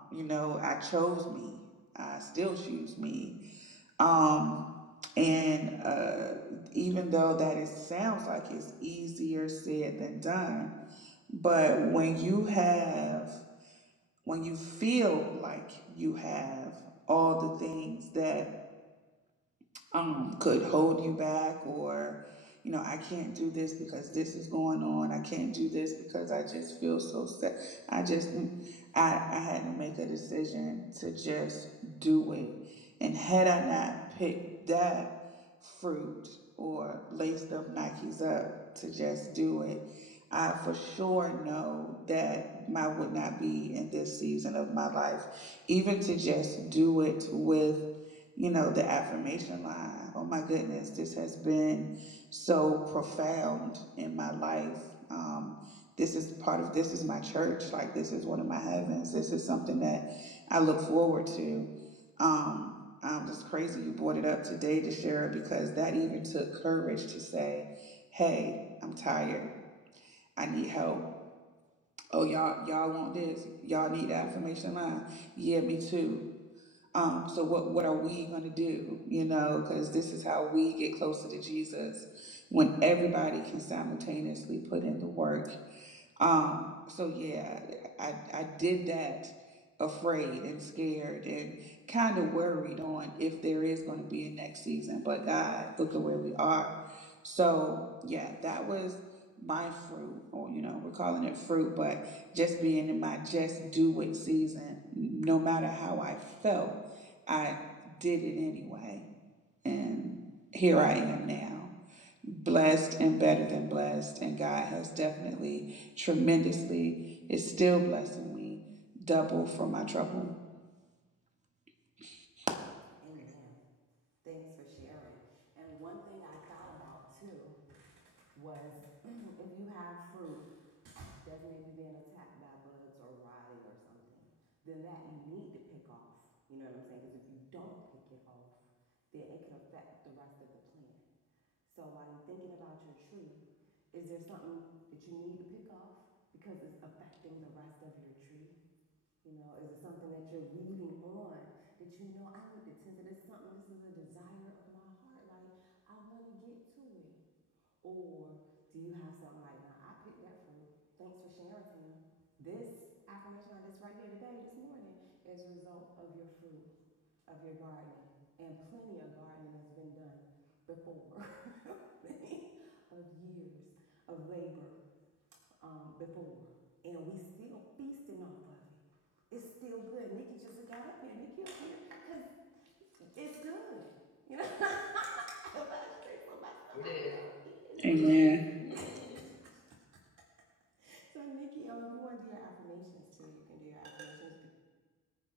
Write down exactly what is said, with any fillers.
You know, I chose me. I still choose me. Um, and uh, even though that it sounds like it's easier said than done, but when you have, when you feel like you have all the things that um, could hold you back, or, you know, I can't do this because this is going on. I can't do this because I just feel so sad. I just, I, I had to make a decision to just do it. And had I not picked that fruit or laced up Nikes up to just do it, I for sure know that I would not be in this season of my life. Even to just do it with, you know, the affirmation line. Oh my goodness, this has been so profound in my life. Um, this is part of, this is my church. Like, this is one of my heavens. This is something that I look forward to. Um, um, it's crazy you brought it up today to share it, because that even took courage to say, hey, I'm tired. I need help. Oh, y'all, y'all want this? Y'all need the affirmation line? Yeah, me too. Um, so what, what are we going to do? You know, because this is how we get closer to Jesus, when everybody can simultaneously put in the work. Um, so yeah, I, I did that afraid and scared and kind of worried on if there is going to be a next season. But God, look at where we are. So yeah, that was my fruit, or, you know, we're calling it fruit, but just being in my just do it season, no matter how I felt, I did it anyway. And here I am now, blessed and better than blessed. And God has definitely tremendously, is still blessing me double for my trouble. Amen. Thanks for sharing. And one thing I thought about too was, if you have fruit that's maybe being attacked by bugs or rotting or something, then that you need to pick off. You know what I'm saying? Because if you don't pick it off, then it can affect the rest of the plant. So while you're thinking about your tree, is there something that you need to pick off because it's affecting the rest of your tree? You know, is it something that you're weeding on that you know, I need to tend to this, something, this is a desire of my heart, like I want to get to it? Or do you have something like, now I picked that fruit, thanks for sharing, Tina. This affirmation I just right here today, this morning, is a result of your fruit, of your gardening. And plenty of gardening has been done before, of years of labor um, before. And we still feasting off of it. It's still good. Nikki just got up here. Nikki up here, because it's good. You know? Amen. So Nikki, um, if you want to do your affirmations too, you can do your affirmations.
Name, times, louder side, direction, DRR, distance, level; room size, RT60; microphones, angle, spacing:
voice 1, 0.1-1.6 2.0-4.6 5.2-13.4 14.3-16.7 17.1-18.5 19.9-22.1 22.4-32.5 32.8-34.3 34.6-35.1 35.6-38.5 38.7-47.7 48.4-54.8 55.1-61.7 62.2-62.7 63.0-69.5 70.0-71.0 72.1-76.2 76.9-89.3 89.8-98.9 99.4-106.2 106.4-106.7 107.3-107.6 107.8-109.0 109.6-110.2 110.5-116.9 117.3-118.6 119.0-120.3 122.0-122.5 187.8-188.4, right 2 dB, 25° right, 3 dB, 1.6 m, -32 dB
voice 2, 123.0-123.5 124.2-130.6 130.8-134.2 134.6-136.1 136.5-137.8 138.1-138.5 139.1-140.9 141.8-143.4 143.9-144.7 145.0-145.9 146.4-148.5 149.2-155.5 155.9-157.1 157.8-158.4 158.7-160.6 161.0-162.0 162.4-162.7 163.1-164.9 165.2-166.6 167.3-168.1 168.4-170.2 170.7-173.6 174.1-174.8 175.6-176.5 176.8-178.8 179.3-182.3 182.6-182.7 183.0-183.9 184.3-188.2 188.7-188.9 190.8-194.5, right 2 dB, 85° right, -2 dB, 1.9 m, -49 dB
voice 3, 186.7-187.2 187.8-189.5, left 5 dB, 60° left, -7 dB, 3.3 m, -44 dB
23.0 x 9.9 x 2.2 m, 1.4 s
cardioid pair, 90°, 30 cm